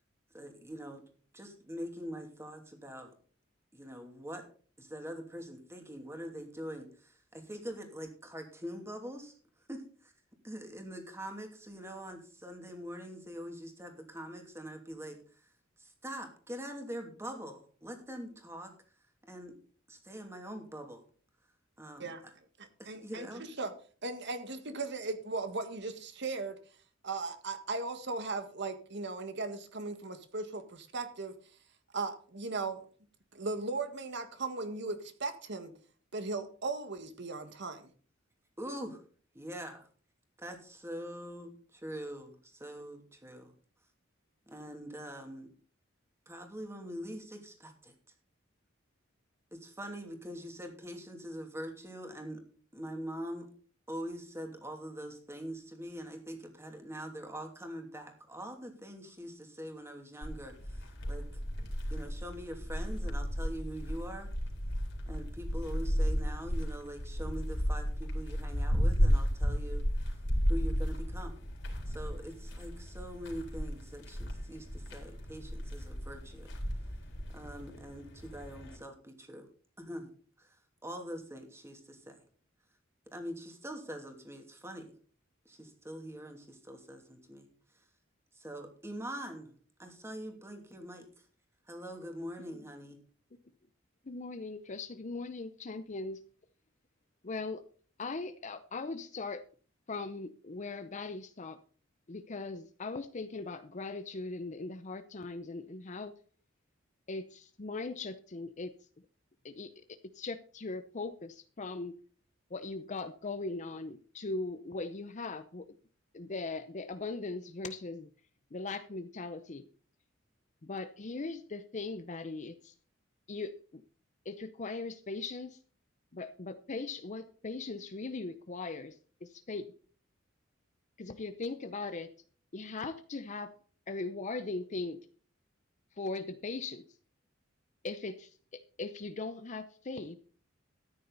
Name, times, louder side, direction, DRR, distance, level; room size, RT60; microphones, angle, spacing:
voice 1, 0.3-1.0 1.3-3.1 3.7-4.4 4.8-9.3 9.7-10.1 10.4-15.5 15.8-18.7 19.3-19.6 19.9-21.0 21.8-22.3 22.8-23.5 38.6-39.0 39.3-39.9 40.4-43.5 44.5-45.5 46.3-47.9 49.5-52.4 52.7-53.5 53.9-61.3 61.9-64.3 65.1-69.8 70.5-71.4 71.9-76.5 77.3-79.5 79.8-80.5 80.8-82.2 83.1-84.9 85.4-87.5 88.3-89.5 89.8-91.1 91.7-93.0, equal, 15° right, 4 dB, 2.7 m, -43 dB
voice 2, 22.9-23.7 24.0-26.6 27.0-31.3 31.9-32.8 33.3-35.7 36.1-37.9, right 3 dB, 60° right, 9 dB, 1.6 m, -37 dB
sound 1, 60.2-78.8, equal, 65° left, 4.0 m, -34 dB
voice 3, 94.1-96.2 97.2-97.6 98.0-99.4 99.9-101.6 102.1-106.1 107.1-108.7 109.4-109.7 110.1-112.0 112.5-115.6 116.1-118.1 118.5-119.6 120.6-122.7 123.3-123.8 124.3-125.6 126.1-129.7 131.0-132.1 132.5-133.5 133.9-135.0 136.0-136.8 137.8-140.2, left 3 dB, 40° left, 10 dB, 0.7 m, -39 dB
13.5 x 9.9 x 4.0 m, 0.42 s
head